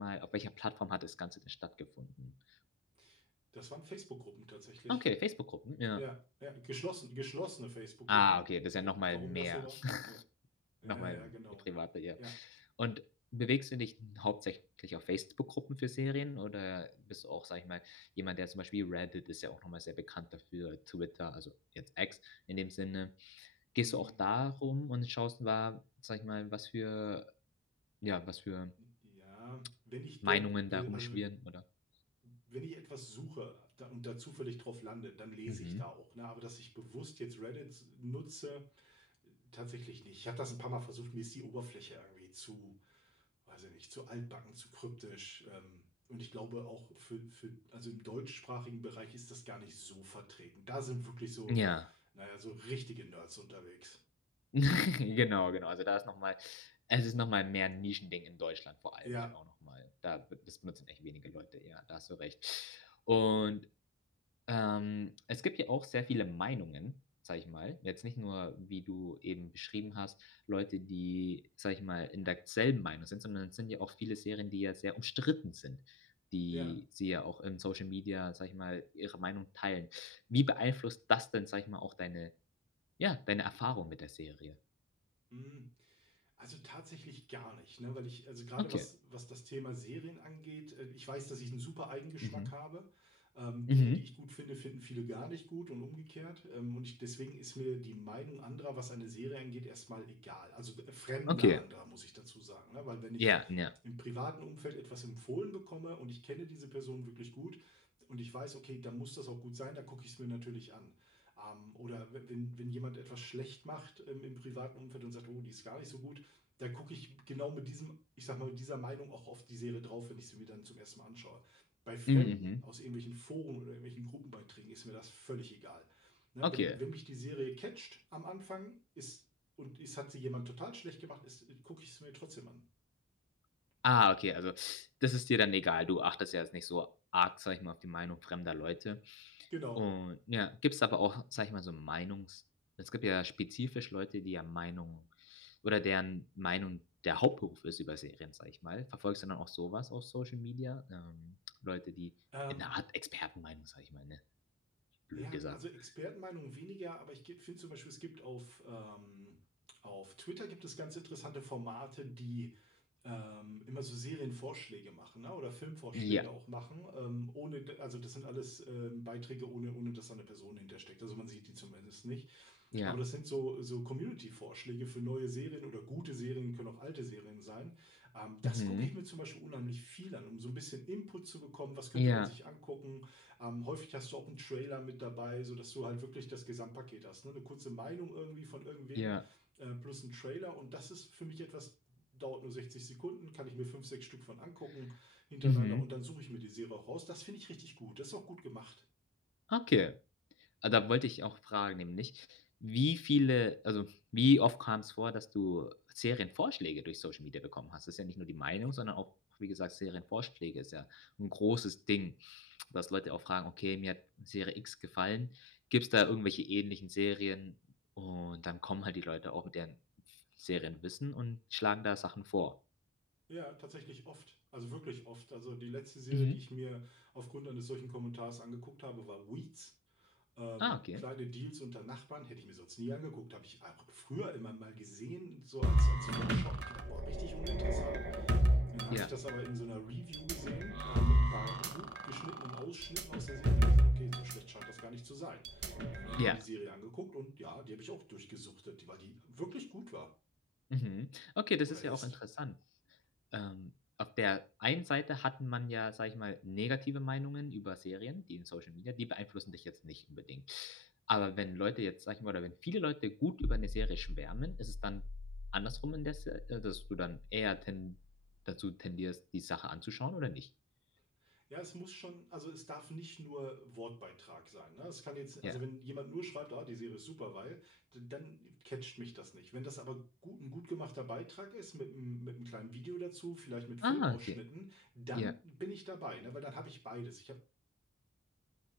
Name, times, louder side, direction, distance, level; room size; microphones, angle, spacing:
voice 1, 0.0-1.6 2.0-2.3 4.9-6.0 8.1-10.2 10.8-11.3 11.7-12.5 12.8-13.0 13.3-14.6 14.8-20.3 20.5-23.5 23.8-27.2 28.0-28.7 30.2-31.6 35.5-35.8 51.5-51.9 54.5-59.1 59.7-60.7 61.0-63.7 64.5-66.9 67.3-75.8 76.3-82.3 83.0-84.5 88.6-88.8 92.2-92.5 93.7-94.0 101.3-101.6 103.2-103.7 122.1-122.6 126.4-126.7 133.8-136.9 137.1-139.5 139.8-142.4 142.8-151.3 151.6-152.1 152.6-152.8 153.1-154.2 155.1-155.5 165.9-166.3 172.7-172.9 178.4-178.9 181.9-182.3 189.0-189.2 195.4-195.8 199.5-199.9 200.6-209.1 209.4-217.5 218.0-219.7 220.4-222.5 226.1-226.4 230.6-231.0 238.9-239.1 246.2-246.4 250.7-252.6 253.3-253.7 254.0-265.0 265.5-268.0 268.5-270.5 275.4-275.5 283.8-284.4 285.1-285.3, left 5 dB, 80° left, 0.6 m, -36 dB
voice 2, 3.5-5.0 6.0-8.4 8.7-9.8 10.1-10.2 10.8-11.6 12.2-12.3 23.9-24.2 28.8-30.4 30.7-31.2 32.2-45.8 46.1-51.6 52.2-54.0 59.0-59.3 76.5-76.8 85.3-103.3 103.8-129.2 129.6-132.6 139.5-139.8 152.3-152.7 155.1-159.4 159.8-191.7 192.1-198.7 223.3-229.7 230.0-250.1 251.7-252.0 271.3-287.4, equal, 30° right, 3.7 m, -46 dB
sound 1, 235.6-239.5 240.1-244.4 244.6-244.8 245.4-246.3, equal, 60° right, 1.1 m, -32 dB
sound 2, 263.4-268.4, left 2 dB, 20° left, 1.3 m, -42 dB
12.0 x 5.9 x 4.1 m
head